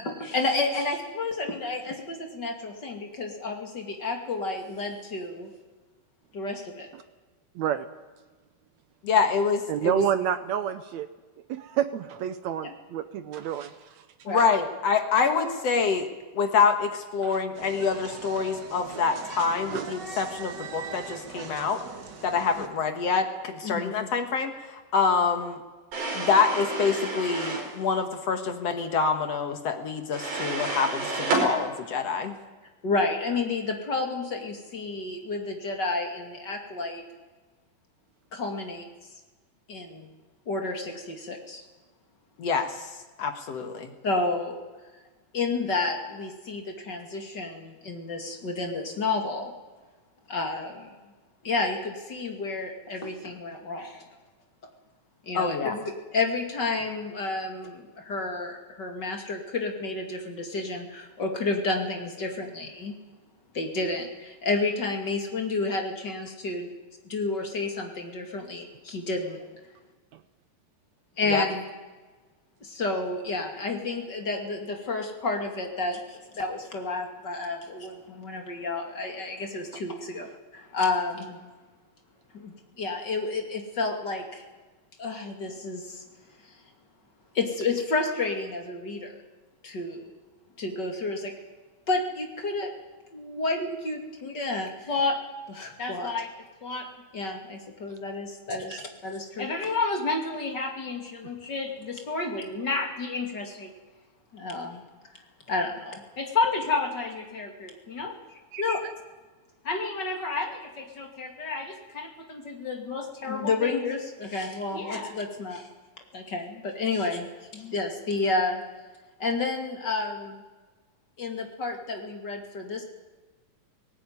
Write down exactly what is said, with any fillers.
And, and, and I suppose, I mean, I, I suppose that's a natural thing, because obviously the acolyte led to the rest of it. Right. Yeah, it was. And it no was, one not knowing shit based on yeah. what people were doing. Right. right. I, I would say, without exploring any other stories of that time, with the exception of the book that just came out, that I haven't read yet concerning mm-hmm. that time frame, um, that is basically one of the first of many dominoes that leads us to what happens to the fall of the Jedi. Right. I mean, the, the problems that you see with the Jedi and the Acolyte culminates in Order sixty-six. Yes, absolutely. So, in that, we see the transition in this within this novel. Um, yeah, you could see where everything went wrong. You know, oh, yeah. every, every time um, her her master could have made a different decision or could have done things differently, they didn't. Every time Mace Windu had a chance to do or say something differently, he didn't. And yeah. so, yeah, I think that the, the first part of it that that was for last, uh, whenever y'all, I, I guess it was two weeks ago. Um, yeah, it, it it felt like. Uh, this is it's it's frustrating as a reader to to go through. It's like, but you could have. Why didn't you do that? Plot. That's plot. Why. Plot. Yeah, I suppose that is that is that is true. If everyone was mentally happy and shit, and shit the story would not be interesting. Uh, I don't know. It's fun to traumatize your characters, you know. No. It's, I mean, whenever I like a fictional character, I just kind of put them to the most terrible The things. Rangers? Okay, well, yeah. let's, let's not. Okay, but anyway, yes, the, uh, and then um, in the part that we read for this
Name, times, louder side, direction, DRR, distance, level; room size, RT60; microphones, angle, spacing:
voice 1, 0.0-5.5 6.3-6.9 12.6-12.7 14.2-14.5 22.6-22.7 23.6-23.9 32.8-37.0 38.3-38.8 39.7-40.1 40.5-41.6 44.0-44.6 45.3-49.5 50.3-50.9 51.4-54.0 55.3-55.8 56.1-63.0 63.5-66.7 67.1-69.4 71.2-71.6 72.6-81.5 82.3-84.4 85.0-86.0 86.4-86.5 87.3-89.1 89.6-90.1 90.6-91.3 91.9-92.7 93.1-95.2 95.5-96.3 96.6-96.9 97.1-103.7 104.3-104.8 105.5-108.2 108.6-108.8 109.6-115.7 116.1-118.6 119.2-120.4 121.2-122.8, left 3 dB, 35° left, 3 dB, 2.7 m, -30 dB
voice 2, 7.5-7.9 9.7-11.1 11.5-13.9 17.2-17.4 19.7-20.0 70.1-70.2 98.7-98.8 108.5-108.6, right 10 dB, 75° right, 11 dB, 1.7 m, -29 dB
voice 3, 9.0-10.0 14.3-16.1 16.3-21.8 22.2-25.6 26.1-32.3 42.4-42.9 43.2-43.9 55.3-55.7 71.3-71.4, left 5 dB, 55° left, 7 dB, 2.2 m, -26 dB
sound 1, 17.5-22.7, right 5 dB, 45° right, 1.4 m, -40 dB
sound 2, 25.9-27.7 30.1-31.5, right 3 dB, 90° right, 6.3 m, -29 dB
18.5 x 18.0 x 9.5 m, 1.3 s
omnidirectional pair, 4.0 m